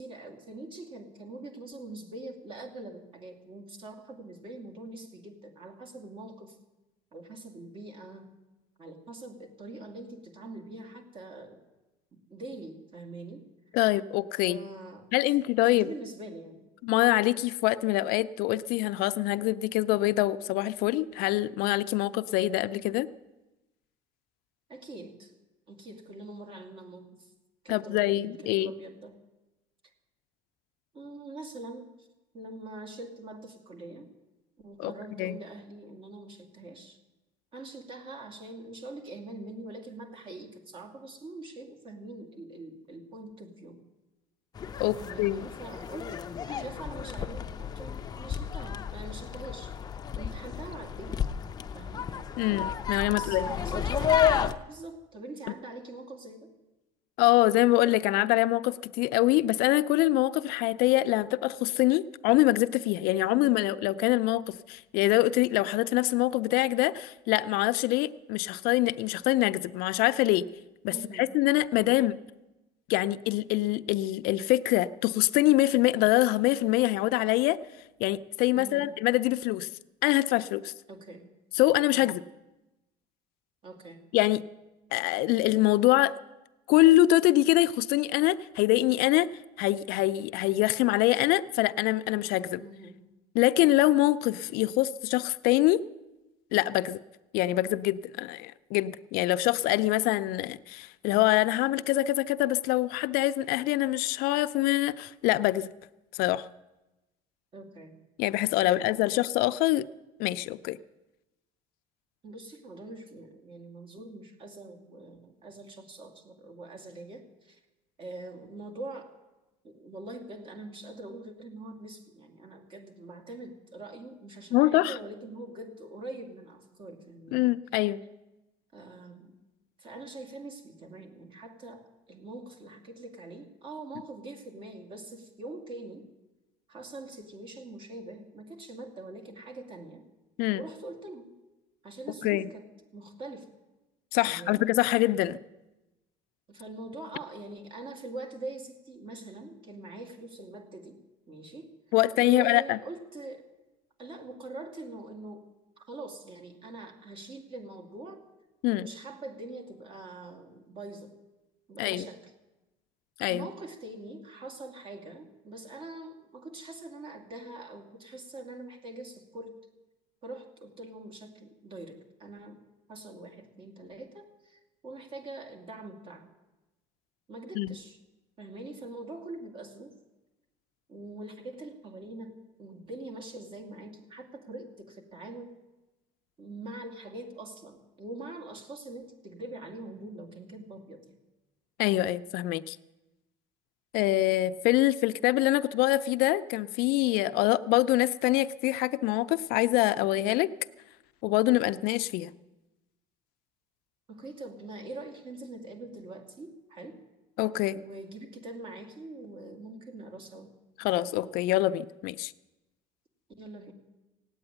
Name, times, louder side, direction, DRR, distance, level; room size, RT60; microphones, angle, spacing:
voice 1, 0.0-6.6 7.1-8.3 8.8-11.6 12.1-13.4 14.5-15.1 15.6-16.6 24.7-25.3 25.7-27.3 27.6-29.1 30.9-32.1 32.3-34.1 34.6-37.0 37.5-43.8 45.0-46.1 46.4-49.8 50.1-51.2 51.7-52.1 53.1-54.2 54.6-56.5 63.3-63.6 70.9-71.3 71.7-72.0 78.5-78.9 80.9-81.2 81.9-82.1 83.6-84.0 92.6-93.0 107.5-108.0 108.6-109.3 112.2-117.6 118.0-119.1 119.6-127.5 128.7-129.3 129.8-131.8 132.1-136.0 136.7-140.0 140.5-141.3 141.8-142.7 142.9-143.5 144.2-144.6 146.5-151.0 151.3-151.7 152.2-153.4 154.0-155.4 155.8-158.2 158.7-161.1 161.7-162.3 163.3-169.5 170.2-172.6 172.9-176.3 177.3-178.0 178.4-179.9 180.9-185.5 186.4-191.2 204.1-207.0 207.7-210.5 213.4-213.7, right 2 dB, 35° right, 3 dB, 2.4 m, -43 dB
voice 2, 13.7-14.6 15.1-15.9 16.8-23.1 27.7-28.7 34.8-34.9 35.2-35.4 44.8-45.5 52.4-53.6 57.2-70.4 70.8-72.2 72.9-77.6 78.0-79.7 80.0-80.7 81.6-82.2 84.1-84.4 84.9-86.1 86.7-89.3 89.6-92.6 93.3-95.8 96.5-97.0 97.3-105.7 106.2-106.5 108.2-109.9 110.2-110.8 124.5-125.0 127.3-128.0 140.4-140.6 142.2-142.5 144.1-145.4 151.9-152.8 158.6-158.9 161.8-162.0 163.2-163.5 177.6-177.7 191.8-192.8 193.9-200.5 201.2-202.3 207.4-207.8 210.8-212.3, left 17 dB, 75° left, 14 dB, 0.5 m, -25 dB
sound 1, 44.5-54.5, left 8 dB, 25° left, 0.6 m, -31 dB
16.5 x 8.8 x 9.8 m, 1.0 s
cardioid pair, 160°, 16 cm